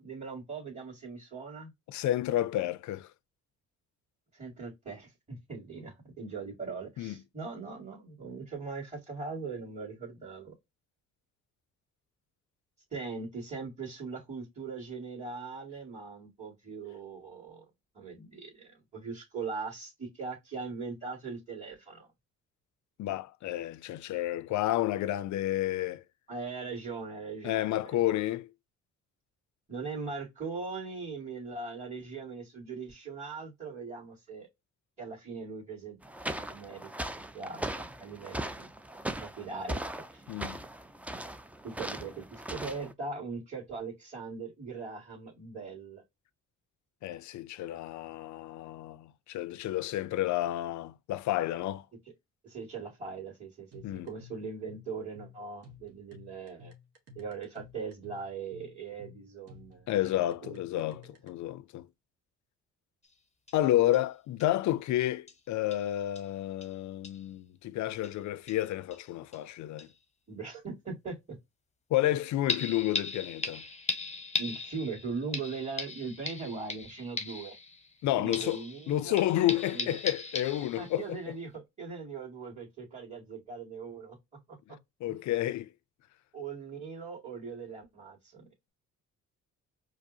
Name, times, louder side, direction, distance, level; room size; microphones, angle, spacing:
voice 1, 0.0-1.7 4.3-10.5 12.9-17.6 17.9-22.1 26.3-28.0 29.7-34.5 35.0-36.0 36.3-36.9 37.3-38.7 39.1-40.2 41.6-46.0 52.4-56.7 57.2-59.9 60.4-61.1 70.3-71.4 74.4-77.6 78.1-79.2 79.7-80.0 80.8-84.2 84.5-84.6 85.1-85.2 86.3-88.5, right 4 dB, 25° right, 2.1 m, -40 dB
voice 2, 1.9-3.1 7.0-7.1 23.0-26.0 27.4-28.5 40.3-40.6 47.0-51.8 53.8-54.1 59.9-61.9 63.5-69.9 71.9-73.6 78.0-81.3 85.0-85.7, left 14 dB, 70° left, 0.5 m, -30 dB
sound 1, 36.0-42.9, right 1 dB, 5° right, 0.4 m, -39 dB
sound 2, 53.7-61.3, left 4 dB, 55° right, 1.4 m, -53 dB
sound 3, 63.0-63.1 63.5-63.6 63.9-64.0 64.4-64.5 65.3-65.4 65.7-65.9 66.2-66.3 66.6-66.7 67.0-67.2 68.0-68.2 68.5-69.0 69.3-69.4 69.8-69.9 72.5-78.0 78.3-81.1 81.5-81.6, left 4 dB, 20° left, 0.8 m, -38 dB
4.8 x 2.1 x 2.6 m
cardioid pair, 90°, 30 cm